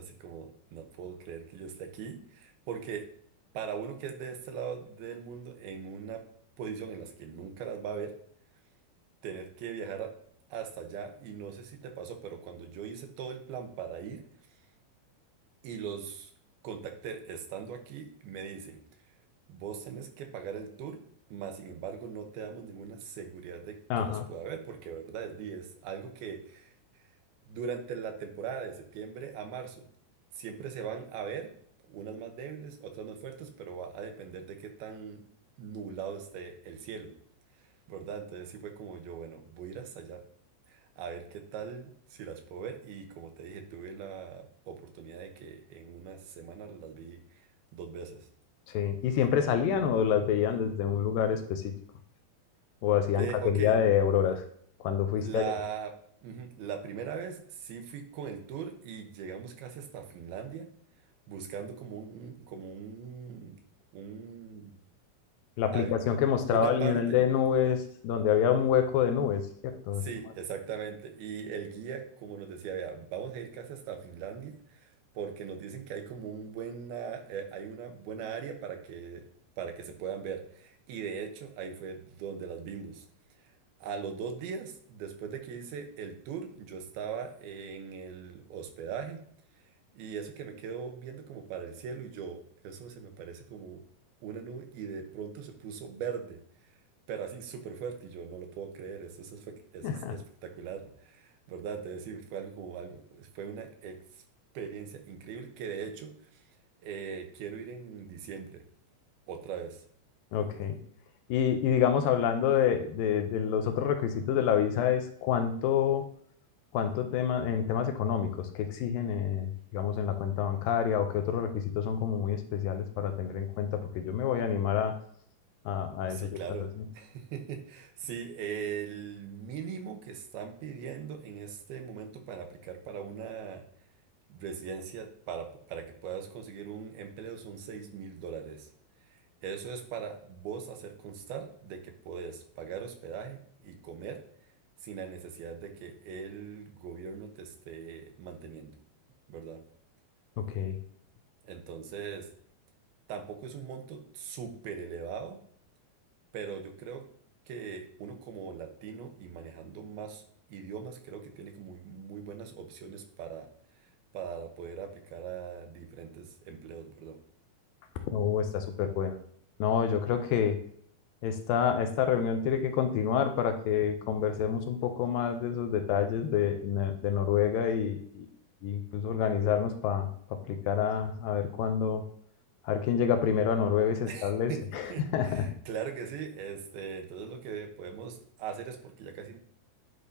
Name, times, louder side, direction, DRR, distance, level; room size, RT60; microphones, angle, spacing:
voice 1, 0.0-3.1 3.5-6.2 6.6-8.1 9.2-10.1 10.5-14.2 15.6-16.3 16.6-18.8 19.5-21.0 21.3-26.7 27.5-29.8 30.4-31.5 31.9-35.2 35.6-37.1 37.9-40.2 40.7-47.4 47.7-48.3 53.1-53.8 55.2-55.9 56.2-60.7 61.3-63.6 63.9-64.8 65.7-66.0 66.5-67.2 70.0-79.2 79.6-83.1 83.8-89.2 89.9-93.9 94.2-96.4 97.1-104.0 104.5-106.4 106.8-108.6 109.3-109.8 126.1-126.7 126.9-133.6 134.3-138.7 139.1-144.2 144.8-148.7 149.3-149.6 151.4-152.3 153.1-155.4 156.3-157.0 157.5-160.2 160.5-163.5 164.1-167.2 184.1-184.6 184.9-189.4, right 7 dB, 85° right, 5 dB, 2.9 m, -40 dB
voice 2, 23.9-24.2 48.7-51.7 52.8-54.4 54.8-55.4 65.6-70.0 99.8-100.2 110.3-110.8 111.3-116.1 116.7-125.0 125.7-126.3 126.8-126.9 150.4-150.8 168.1-169.2 169.6-170.6 171.2-178.3 178.6-182.1 182.6-185.5, left 8 dB, 80° left, 7 dB, 2.2 m, -28 dB
10.5 x 6.4 x 2.8 m, 0.63 s
omnidirectional pair, 4.3 m